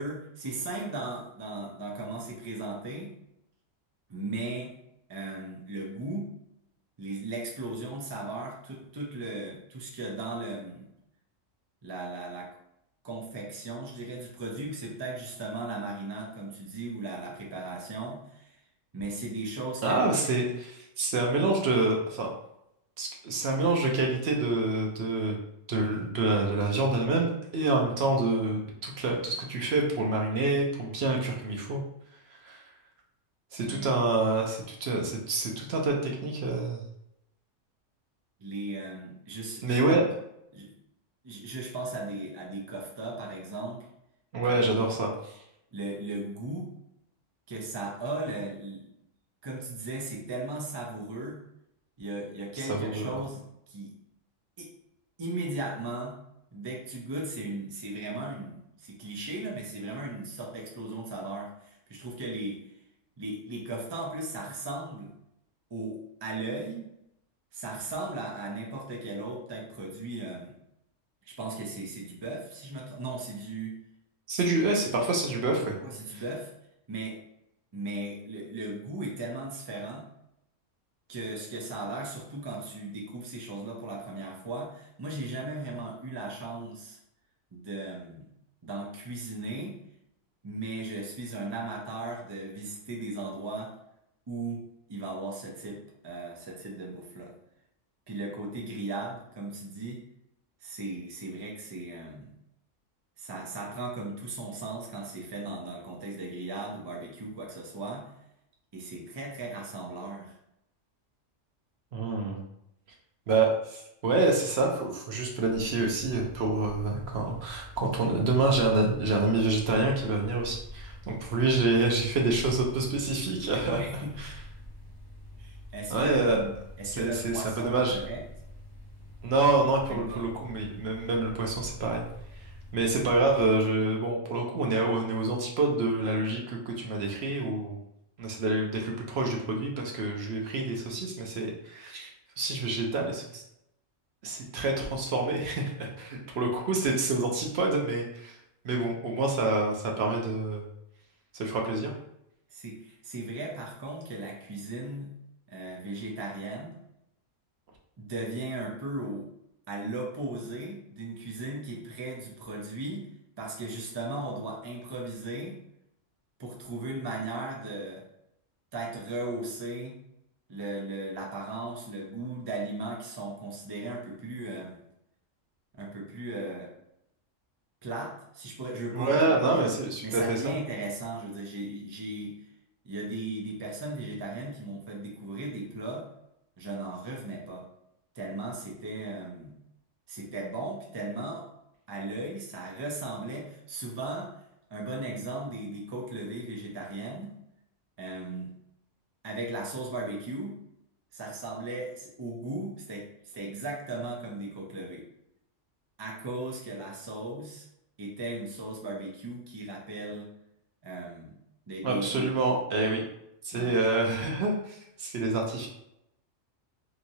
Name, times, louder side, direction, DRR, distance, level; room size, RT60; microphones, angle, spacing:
voice 1, 0.0-3.1 4.1-4.7 5.1-6.3 7.0-10.9 11.8-12.5 13.0-18.6 18.9-20.0 33.6-33.9 38.4-40.1 40.5-40.7 41.2-43.9 44.4-44.7 45.7-46.7 47.5-48.9 49.4-51.4 52.0-53.9 54.6-54.7 55.2-56.2 56.5-62.6 63.2-65.1 65.7-66.9 67.5-70.6 71.2-73.8 74.3-74.4 75.8-76.5 76.9-77.2 77.7-80.1 81.1-87.0 87.5-88.3 88.6-89.8 90.4-93.7 94.3-97.4 98.1-100.0 100.6-102.3 103.2-108.1 108.7-110.4 123.5-124.1 125.4-126.5 126.8-128.2 129.9-130.3 152.5-155.2 155.5-156.8 158.0-159.3 159.7-163.1 163.4-165.6 166.4-168.0 168.7-170.0 170.5-174.8 175.7-176.7 177.8-179.7 180.0-182.4 182.8-186.1 186.6-187.7 188.1-189.5 190.1-191.5 191.9-194.3 194.7-197.3 198.0-198.5 199.2-200.5 201.1-205.0 206.0-207.7 208.0-210.3 210.8-211.4 211.7-212.3 213.5-213.8, right 2 dB, 40° right, -1 dB, 0.3 m, -37 dB
voice 2, 19.8-22.3 23.0-25.4 25.7-31.8 32.4-32.6 33.5-36.8 39.6-40.0 44.3-45.4 52.7-53.2 74.3-75.7 76.1-76.2 111.9-112.4 113.3-123.8 124.2-124.3 125.9-126.4 126.8-128.0 129.2-132.0 132.7-137.8 138.2-142.1 142.4-143.4 144.2-148.4 148.6-150.7 151.3-151.9 178.9-180.5 211.8-213.0 213.4-215.7, right 2 dB, 65° right, 1 dB, 0.8 m, -27 dB
sound 1, 115.4-133.5, left 1 dB, 20° right, 0.9 m, -46 dB
3.0 x 2.8 x 2.6 m, 0.78 s
omnidirectional pair, 1.3 m